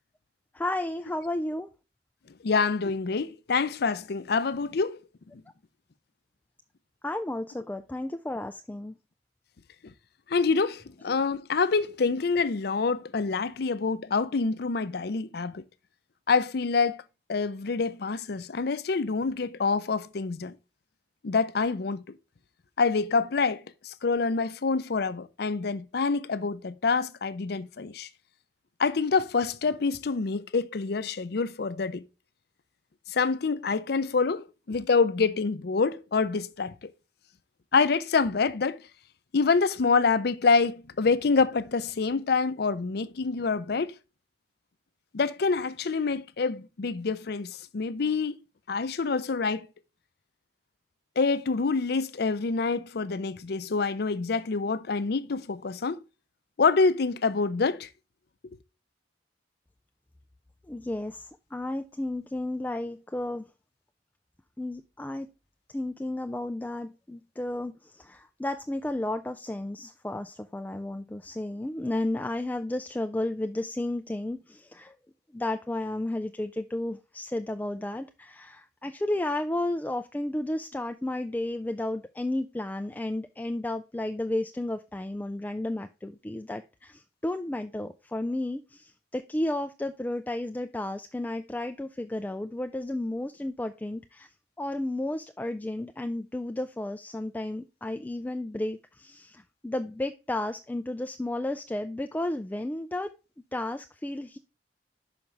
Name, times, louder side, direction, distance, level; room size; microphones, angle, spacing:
voice 1, 0.5-1.7 7.0-8.9 60.7-63.5 64.6-65.3 65.7-75.0 75.3-103.1 103.5-104.4, left 1 dB, 10° left, 0.3 m, -33 dB
voice 2, 2.4-5.0 9.8-9.9 10.3-15.6 16.3-17.0 17.3-20.5 21.2-22.0 22.8-28.1 28.8-32.1 33.1-36.9 37.7-38.8 39.3-43.9 45.1-48.4 48.7-49.7 51.2-56.0 56.6-57.9 58.4-58.6, left 4 dB, 65° left, 0.5 m, -26 dB
5.8 x 5.3 x 4.4 m
head